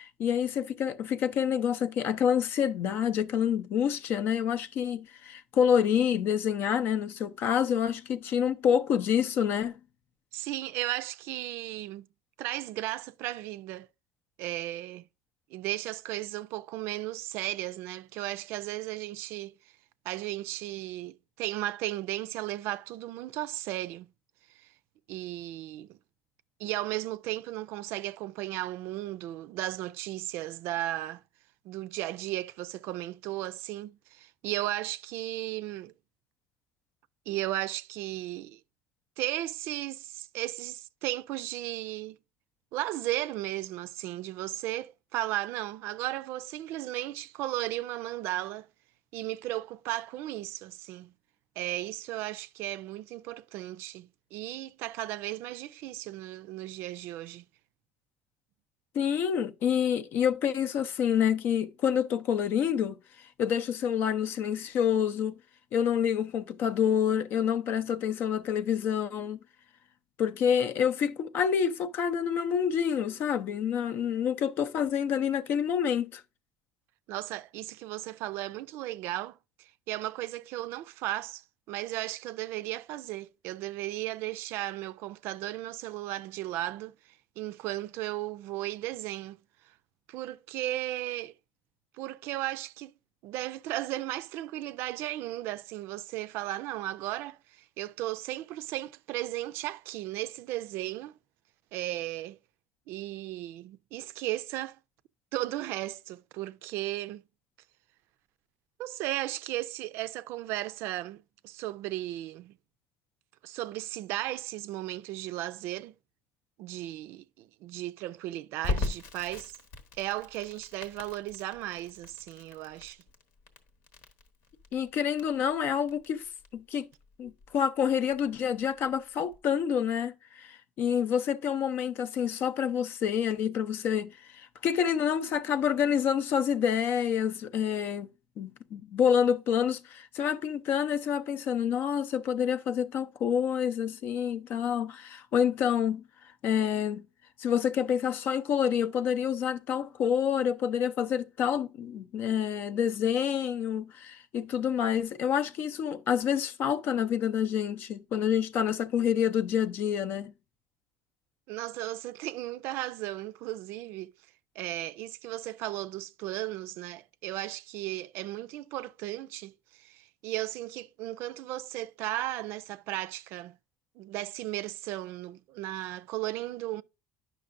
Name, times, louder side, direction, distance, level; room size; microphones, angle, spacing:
voice 1, 0.0-9.8 58.9-63.0 63.4-65.4 65.7-69.4 70.2-76.2 124.7-126.3 126.5-126.9 127.2-138.1 138.4-146.0 146.4-147.0 147.4-160.3, left 8 dB, 55° left, 0.6 m, -28 dB
voice 2, 10.3-12.1 12.4-13.9 14.4-15.0 15.5-19.5 20.0-24.1 24.5-24.7 25.1-26.0 26.6-31.2 31.6-35.9 37.3-38.6 39.2-42.2 42.7-48.7 49.1-51.1 51.6-57.4 77.1-86.9 87.4-89.4 90.1-91.3 92.0-92.9 93.2-101.1 101.7-102.4 102.9-104.8 105.3-107.2 108.8-112.6 113.4-115.9 116.6-119.6 120.0-123.0 161.5-164.1 164.6-173.6 174.0-176.8, right 15 dB, 70° right, 0.4 m, -35 dB
Crackle, 118.6-129.4, left 3 dB, 75° left, 1.2 m, -39 dB
9.7 x 5.8 x 2.5 m
cardioid pair, 115°, 4 cm